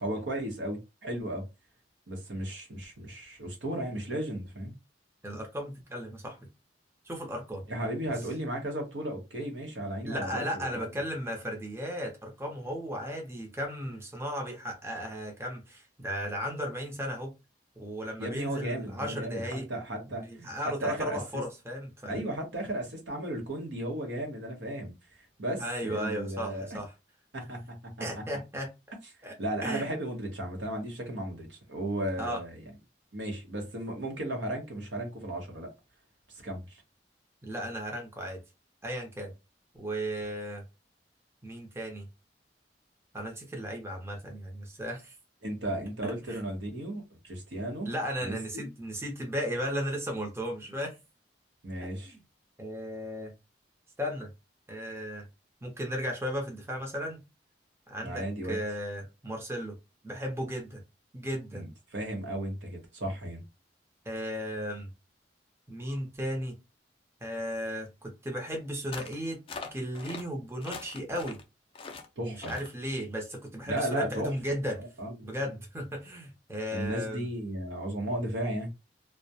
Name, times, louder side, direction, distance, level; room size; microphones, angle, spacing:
voice 1, 0.0-1.4 2.1-4.7 7.7-10.9 18.2-20.2 20.8-21.2 22.1-24.9 25.4-26.8 27.3-28.1 29.4-32.6 33.1-35.7 36.4-36.8 45.4-47.9 48.2-48.7 51.6-52.1 58.0-58.6 61.5-63.4 72.2-72.5 73.7-74.3 74.8-75.4 76.7-78.7, right 1 dB, 80° right, 0.8 m, -35 dB
voice 2, 5.2-6.5 7.0-7.6 10.1-17.3 17.8-19.7 20.1-22.2 25.6-26.9 28.0-28.7 29.2-29.3 29.6-29.9 32.2-32.4 37.4-38.4 38.8-39.3 39.8-40.6 41.4-42.0 43.1-45.1 46.3-46.4 47.9-51.0 51.8-52.2 52.6-53.3 54.0-54.3 54.7-55.3 55.6-57.2 57.9-59.8 60.0-60.8 61.1-61.7 64.0-64.9 65.7-66.5 67.2-69.4 69.7-71.4 72.2-74.8 75.2-77.3, equal, 15° right, 0.6 m, -35 dB
sound 1, 68.9-69.2 69.5-70.2 70.6-71.4 71.7-72.1 72.4-72.7, left 4 dB, 30° left, 0.3 m, -41 dB
2.2 x 2.1 x 2.7 m
head